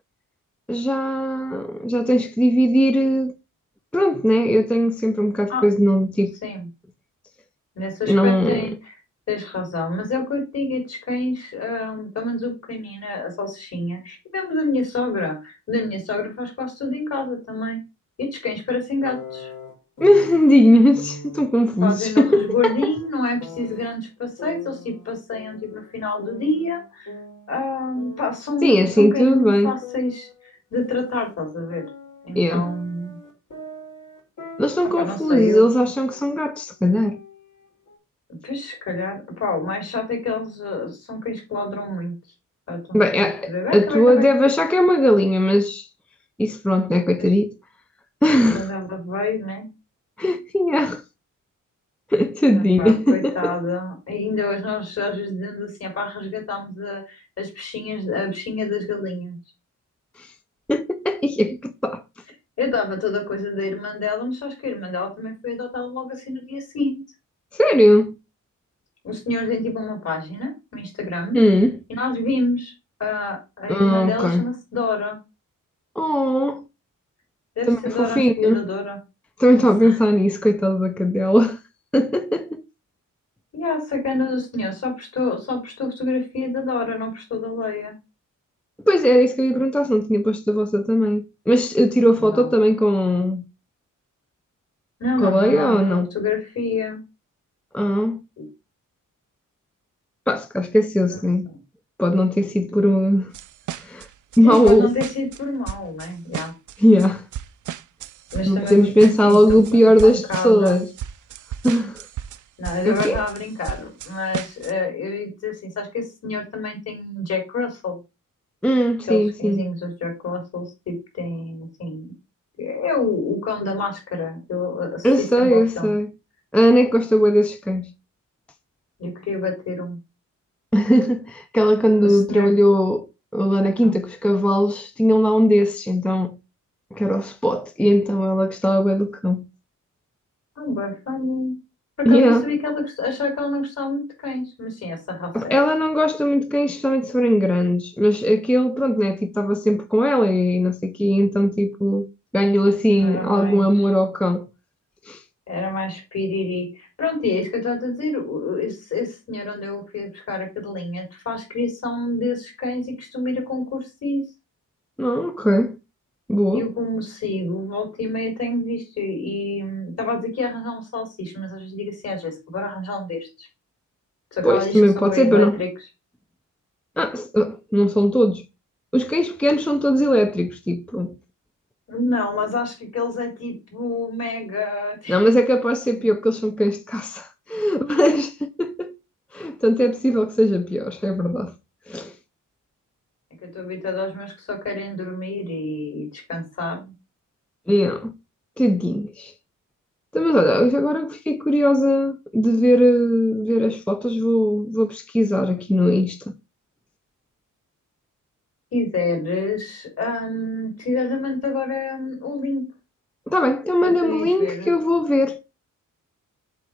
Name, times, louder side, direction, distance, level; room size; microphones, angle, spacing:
voice 1, 0.7-3.3 3.9-6.3 8.1-8.7 20.0-22.9 28.6-29.7 32.4-32.7 34.6-37.2 42.9-45.9 46.4-47.5 48.2-48.7 50.2-51.0 52.1-53.5 60.2-60.3 60.7-62.0 67.5-68.2 71.3-71.8 73.7-74.4 76.0-76.6 77.7-78.6 79.4-81.6 81.9-82.6 88.9-93.4 95.2-96.1 97.7-98.2 100.3-101.5 102.0-103.3 103.8-104.1 104.4-104.9 106.8-107.2 108.5-110.9 111.6-112.0 112.9-113.2 118.6-119.7 125.0-126.1 126.5-127.9 130.7-133.1 133.3-136.4 136.9-139.4 142.1-142.5 145.3-152.1 152.3-154.5 155.1-155.2 165.0-165.8 166.3-166.7 174.4-175.6 177.0-178.4 178.9-181.1 185.1-188.9 189.3-191.5 191.9-192.1 197.7-198.1 198.6-199.3 200.1-206.3 213.3-215.4, equal, 5° left, 0.4 m, -19 dB
voice 2, 7.8-8.9 9.3-17.8 18.2-19.5 21.8-27.1 27.5-30.3 30.7-31.8 32.2-33.2 35.0-35.7 38.4-42.1 42.7-44.2 47.2-47.3 48.5-49.7 52.5-59.4 62.6-67.0 69.0-71.4 72.0-72.7 73.0-75.2 77.6-79.0 79.5-80.0 83.5-87.9 92.2-92.5 95.0-97.0 98.4-98.5 101.1-101.2 101.5-101.6 104.4-106.5 108.3-110.8 112.6-118.0 119.1-122.1 122.6-125.1 125.4-125.9 129.0-130.0 132.0-132.5 133.6-133.9 140.6-141.5 142.0-145.7 153.0-153.9 155.5-164.2 166.5-173.5 174.3-175.7 181.9-185.2 185.9-186.0 193.4-196.9 208.7-212.7 213.8-214.7, left 3 dB, 50° left, 3.8 m, -27 dB
sound 1, 19.0-20.5 20.9-21.4 22.3-23.9 24.4-26.0 26.2-28.5 28.9-31.3 31.7-35.8 36.1-36.5 37.0-38.0, left 3 dB, 70° left, 4.0 m, -40 dB
sound 2, 103.3-105.4 105.7-114.7, right 11 dB, 65° right, 0.6 m, -33 dB
7.6 x 4.1 x 4.9 m
wide cardioid pair, 145°, 32 cm